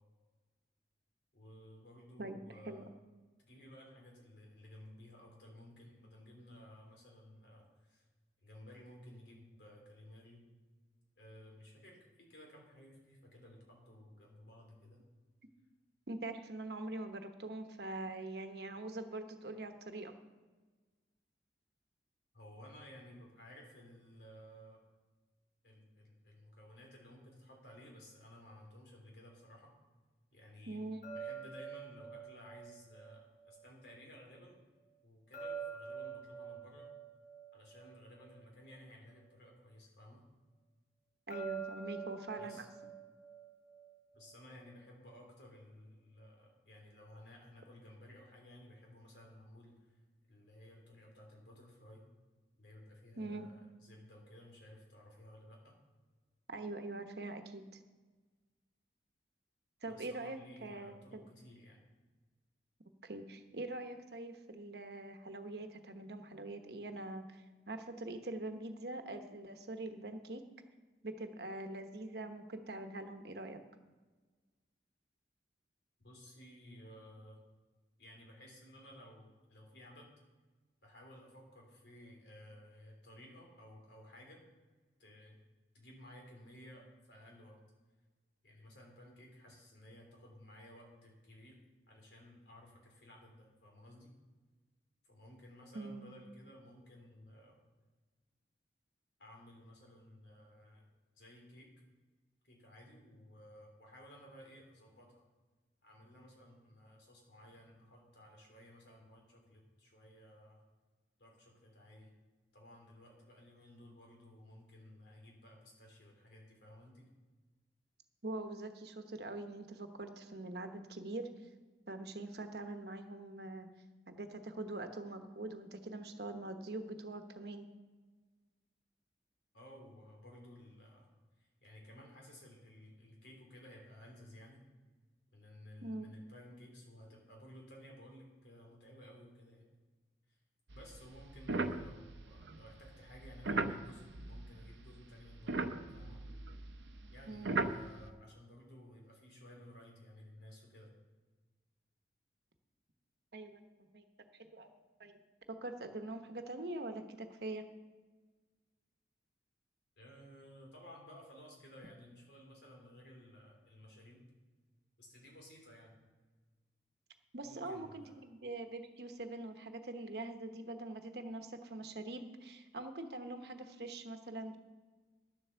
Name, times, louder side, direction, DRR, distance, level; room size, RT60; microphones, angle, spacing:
voice 1, 1.3-2.9 3.4-8.0 8.4-10.4 11.2-15.0 22.3-24.8 25.6-29.7 30.3-30.8 31.1-34.6 35.0-36.9 37.5-40.2 42.4-42.7 44.1-50.0 50.3-52.0 52.6-55.8 59.9-61.8 76.0-77.4 78.0-80.1 80.8-84.4 85.0-85.4 85.7-87.6 88.4-91.6 91.9-94.1 95.0-97.6 99.2-100.8 101.2-101.7 102.4-105.3 105.8-110.6 111.2-112.1 112.5-117.1 129.5-131.1 131.4-134.6 135.3-139.7 140.3-140.4 140.7-145.7 145.9-146.2 147.1-150.9 160.0-164.2 165.0-166.0 167.4-168.2, left 1 dB, 75° left, 0 dB, 3.3 m, -56 dB
voice 2, 16.1-20.1 30.7-31.0 41.3-42.7 53.2-53.5 56.5-57.6 59.8-61.2 63.0-70.4 71.0-73.6 95.7-96.1 118.2-121.3 121.9-123.7 124.1-127.7 135.8-136.1 147.3-147.6 153.3-153.6 153.9-154.0 154.4-154.7 155.0-155.1 155.5-157.6 167.3-174.6, right 2 dB, 65° right, 7 dB, 1.0 m, -43 dB
sound 1, 31.0-34.1 35.3-38.8 41.3-44.4, right 6 dB, 55° left, 2.5 m, -47 dB
sound 2, 140.7-144.9 145.2-148.1, right 3 dB, 85° right, 0.7 m, -39 dB
11.0 x 7.8 x 6.8 m, 1.3 s
head